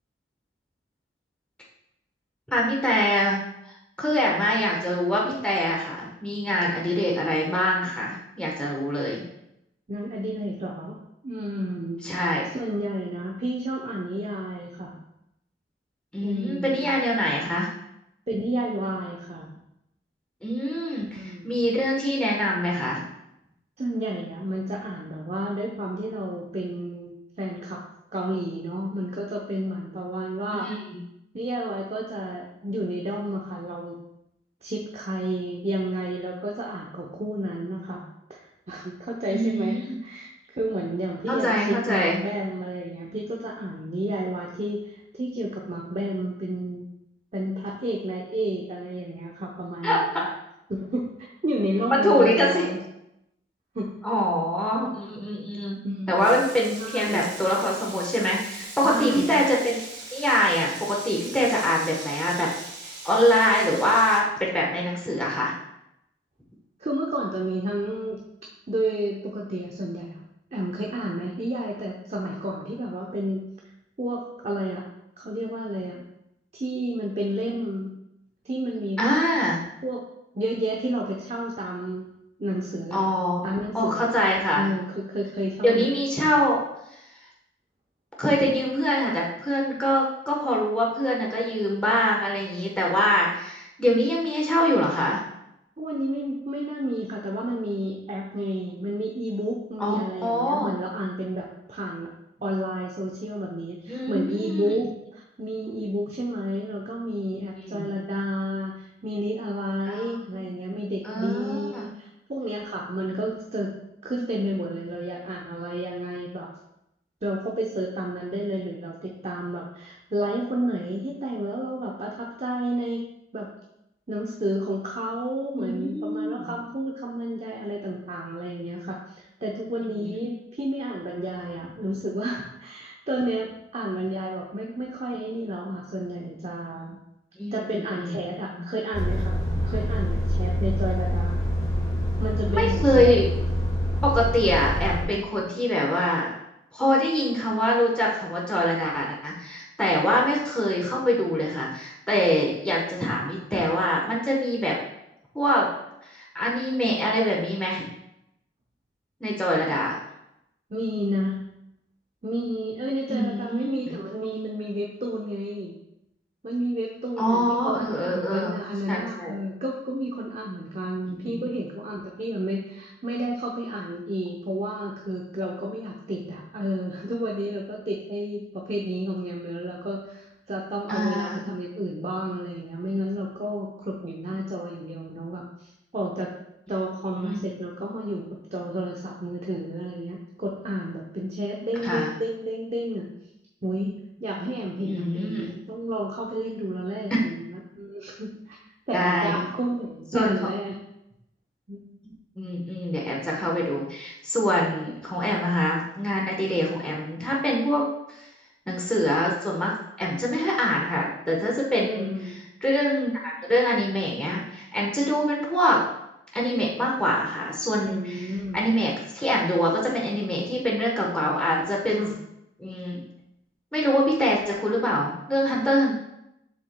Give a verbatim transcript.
ค่ะพี่แต่คือแอมมาอยากจะรู้ว่าพี่แต่ค่ะมีงานอดิเรกอะไรบ้างค่ะอยากจะรู้เลยงานอดิเรกเหรออืมใช่ส่วนใหญ่นะพี่ชอบอ่านนิยายค่ะอือืมเป็นนิยายแนมวไหนคะเป็นนิยายวายค่ะอืมอืมีมเรื่องที่แนะนำไหมคะส่วนใหญ่อะมันจะอ่านแบบว่าด้วยความที่เราเป็นแฟนคลับเกาหลีเนาะมันก็จะเป็นเหมือนประมาณว่าอืมนิยายวายก็จะอยู่ในด้อมอะค่ะเราชิปใครยังไงเราก็จะอ่านของคู่นั้นนะคะเข้าใจอืใช่ไหม มคือเหมือนอย่างพี่เข้าใจอะชิปเข้าใจมาร์คแบมอะไรอย่างเงี้ยพี่ก็จะอ่านนิยายวายที่ที่เกี่ยวกับมาร์คแบมเป็นเป็นพระเอกนายเอกอะไรอย่างเงี้ยค่ะประมาณนี้อยู่ในโลกนิมันถูกลิขยายวาย สิทธิ์อ๋ออืมอืมอืมอืมแต่ว่ามันเป็นใช่เพียงแบบตัวละครสมมุติใช่ไหมปกใช่ติพี่แต่จะเป็นนิยายอ่ะปกติพี่แต่จะอ่านแบบไหนอ่ะแบบออนไลน์หรือว่าเป็นแบบในหนังสืออะค่ะคือเมื่อก่อนจะมีทั้งโดยปกติอะส่วนใหญ่อะแอมเคยอ่านไหมนิยายแต่สมัยก่อนที่แบบว่าเป็นพวกอะไรอะเขาเรียกว่าอะไรอะที่มันเป็นเล่มที่มันมีอ่พวกาพวกเยอะแยะที่เราไปเช่าตามหนังสืออ๋ออะร้านหนังสืออะอ๋อเข้าใจค่ะ เออเคยเคยเคยเช่าไหมเดี๋ยวนี้มีเช่าเคยแต่ยืมเพื่อนค่ะแต่เพื่อนก็ก็พอรู้ว่าเพื่อนน่ะก็ยืมบ้างอะไรอย่างนี้แต่ว่าเดี๋ยวนี้ยังมีให้เช่าอยู่เหรอคะทุกวันนี้ไม่ไม่น่ามีค่ะแต่ว่ามันมีแอปไงมันมีอีบุ๊กอ๋มีอะไรอย่างเงี้ยอเหมือนเราอ่านเป็นแบบผ่านออนไลน์โซเชียลแบบนี้อืเหมือนอีบุ๊กมมีอีบุ๊กใช่ไหมแล้วก็มีแอปอืมจอยลดามีลิอะไรอ๋อะไรออย่างเงี้ยมีเด็กเดีออพวกเนี้ยค่ะมันก็จะขึ้นเต็มไปหมดเลยเราอยากอ่านอะไรยังไงแบบเราก็ไปเสิร์ชตามนั้นได้เลยหรือเราติดตามแบบไลฟ์คนไหนที่แต่งแล้วเราแบบประทับใจในแบบหนังสือของเขาเหอืมือนประมาณว่ามคำพูดคำบรรยายอะไรต่างๆอะไรอย่างเงี้ยค่ะแต่ทุกวันนี้อืมพี่ไม่อ่านบรรยายอ่ะรู้สึกว่าตอนเนี้ยอ่านบรรยายแบบไม่ไม่ค่อยไอ้นี่แล้วอ่ะส่วนใหญ่จะอืมจะเป็นอ่านแชอืมอืทอ่ะเคมยอ่านไหมคะเคยอ่านไหมแชทในจอยลดามันจะเป็นไม่เคยเหมือนแชทปกติอะแอมเป็นคนที่แบบว่าพอได้ยินคำว่ารู้จักคำว่าจอยลดานะแต่ว่าไม่เคยเข้าไปดูเลยค่ะแต่อยากจะถามพี่แต่ว่ามันจะมีแบบพวกอนิเมะอะไรแบบนี้ไหมในจอยลดามีนะมีเอ้ยในจอือยลดาไม่มีแต่มมันมีมันมีเว็บตูนไง มันมีเว็บตูอ๋อนน่ะที่เขาเออเออเอออ่านกันนะอันนั้ใช่นน่ะใช่เออก็ก็มีคนอ่านเหมือนกันอืพี่ก็เห็นมเขาอ่านแต่พี่อะไม่ไม่ได้เข้าไปอ่านอีกเพราะว่าคือเราก็ไม่อยากติดอ่ะเออทุกวันนี้เราก็ติดไอ้ประเภทนี้งอมแงมแล้วเราก็จะต้องอ่เอาเวลาไปาทำอย่างอื่นบ้างอะไรอย่างเงี้ยไม่งั้นเราก็คลุกอยู่หน้าจออย่างเดียวเนาะแบบออกจากจอคอมมาเสร็จอืมเราก็มาอยู่กับจอโทรศัพท์มือถืออะไรเงี้ยกดอ่านแบบเป็นแชทเด้งเด้งเด้ค่ะงเด้งเด้งอ่ะ อุ้ยอยากให้แอมเห็อืนนะเดี๋ยวนี้มต้องลองเข้าไปเล่นดูแล้วแหละอันนั้นนะอืมแต่ได้แอมจะอ่านคู่ไหนส่วนของ แค่นั้นแหละอืมอืมเดี๋ยวแอมจะเข้าไปดูส่วนของแอมนะคะงานอดิเรกของแอมถ้าเป็นพวกหนังสือส่วนมากแอมจะไม่ค่อยอ่านค่ะแต่ถ้าจะเป็นอืมเรื่องหนังเรื่องอนิเมะเงี้ยแอมจะดูเป็นพวกอนิเมะมากกว่าค่ะส่วนอือนิมเมะที่แอมดูอะก็จะเป็นอนิเมะที่เป็นเรื่องเก่าๆอาจจะเป็นค่ะอืมไม่รู้ว่าพี่แต่จะคุ้นหรือเปล่าเรื่อง Hunter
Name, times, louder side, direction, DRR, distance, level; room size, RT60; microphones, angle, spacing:
voice 1, 2.5-3.4 4.0-9.2 12.0-12.5 16.1-17.7 20.4-23.0 30.5-31.0 39.3-39.9 41.3-42.2 49.8-50.3 51.9-52.7 54.0-55.8 56.1-59.8 60.1-62.5 63.0-65.5 79.0-79.6 82.9-83.4 83.7-84.7 85.6-86.6 88.2-95.2 99.8-100.7 103.9-104.7 107.6-107.9 109.8-110.4 111.0-111.9 125.6-126.5 129.9-130.3 137.4-138.6 142.5-143.3 144.0-146.3 146.7-154.7 155.3-155.7 156.1-157.8 159.2-160.0 163.1-164.0 167.2-168.6 168.9-169.3 171.0-171.5 180.9-181.5 187.2-187.4 191.8-192.1 194.8-195.5 197.1-197.2 198.9-199.4 200.1-200.3 202.0-207.9 208.7-212.1 212.6-215.8 216.3-218.2 218.5-222.1 222.6-223.0 223.7-226.0, equal, 5° left, -4 dB, 1.0 m, -24 dB
voice 2, 9.9-11.0 11.2-12.0 12.5-14.9 16.2-16.9 18.3-19.6 21.2-21.6 23.8-27.1 27.4-27.8 28.1-30.7 31.3-33.9 34.6-38.4 38.7-46.9 47.3-50.1 50.7-52.8 53.7-53.9 55.8-56.3 56.8-57.4 58.8-59.4 66.8-68.2 68.7-70.2 70.5-73.5 74.0-74.8 75.2-76.0 76.6-77.9 78.4-79.0 79.8-80.0 80.3-82.1 82.4-83.1 83.4-84.1 84.5-85.9 95.8-102.1 102.4-113.7 114.0-116.5 117.2-123.0 123.3-123.5 124.1-129.0 129.4-137.0 137.5-141.4 142.2-143.2 160.7-161.4 162.2-165.8 166.4-186.3 186.7-193.1 193.6-198.6 198.9-200.7 201.7-202.0 211.8-212.4 217.7-218.7 221.9-222.1, right 1 dB, 40° right, 0 dB, 0.7 m, -31 dB
Frying (food), 56.2-64.2, right 3 dB, 85° right, 2.1 m, -40 dB
Truck, 138.9-145.0, equal, 20° left, 1.4 m, -26 dB
7.5 x 7.0 x 2.2 m, 0.81 s
head